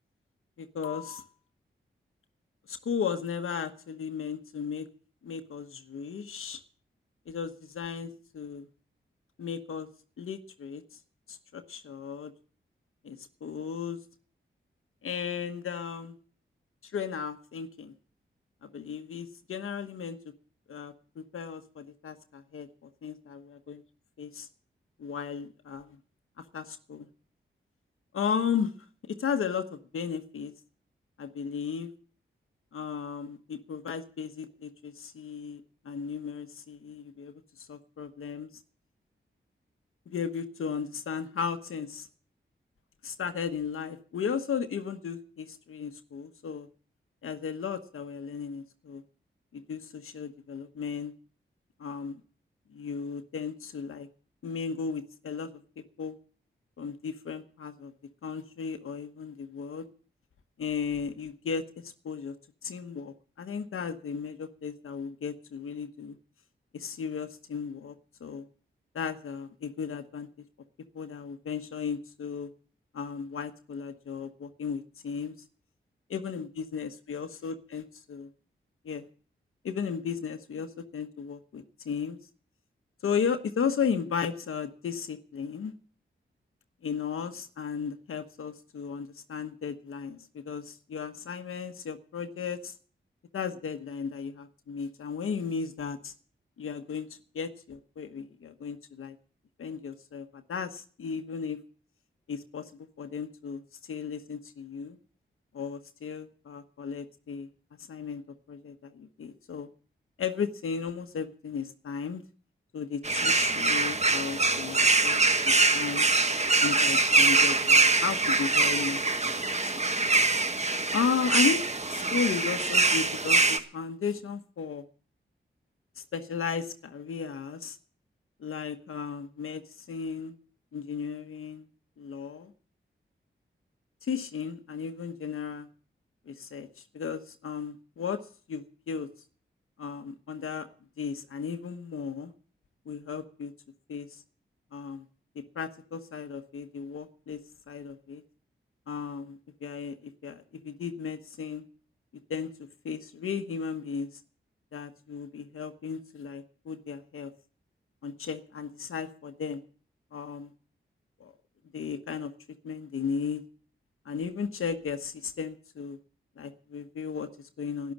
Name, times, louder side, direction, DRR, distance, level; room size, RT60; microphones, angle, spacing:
voice 1, 0.6-1.3 2.7-4.9 5.2-6.6 7.3-8.7 9.4-9.9 10.2-10.8 11.3-12.3 13.0-14.0 15.0-16.2 16.8-17.9 18.6-20.2 20.7-23.8 24.2-24.5 25.0-26.0 26.4-27.1 28.1-28.7 29.1-30.5 31.2-31.9 32.7-38.5 40.1-42.1 43.0-46.7 47.2-49.0 49.5-51.1 51.8-52.2 52.7-54.1 54.4-55.5 55.8-56.2 56.8-57.9 58.2-59.9 60.6-62.3 62.6-66.2 66.7-67.9 68.2-68.4 68.9-70.3 70.9-72.5 72.9-75.3 76.1-78.3 78.8-79.1 79.6-82.2 83.0-85.7 86.8-92.7 93.3-96.1 96.6-99.2 99.6-101.6 102.3-105.0 105.5-107.5 107.9-108.2 108.5-109.7 110.2-112.2 112.7-116.1 116.6-120.1 120.9-121.6 121.9-124.8 126.0-127.8 128.4-130.3 130.7-131.6 132.0-132.5 134.0-135.7 136.3-138.2 138.5-139.1 139.8-140.7 141.0-142.3 142.9-143.5 143.9-144.2 144.7-145.1 145.3-147.4 147.7-148.2 148.9-151.6 152.3-154.2 154.7-157.3 158.0-159.6 160.1-160.5 161.2-161.3 161.7-162.3 162.6-163.4 164.0-166.0 166.4-167.9, left 6 dB, 85° left, 7 dB, 1.1 m, -35 dB
sound 1, 113.0-123.6, right 3 dB, 30° right, 1.5 m, -24 dB
12.0 x 11.0 x 7.3 m, 0.43 s
cardioid pair, 50°, 21 cm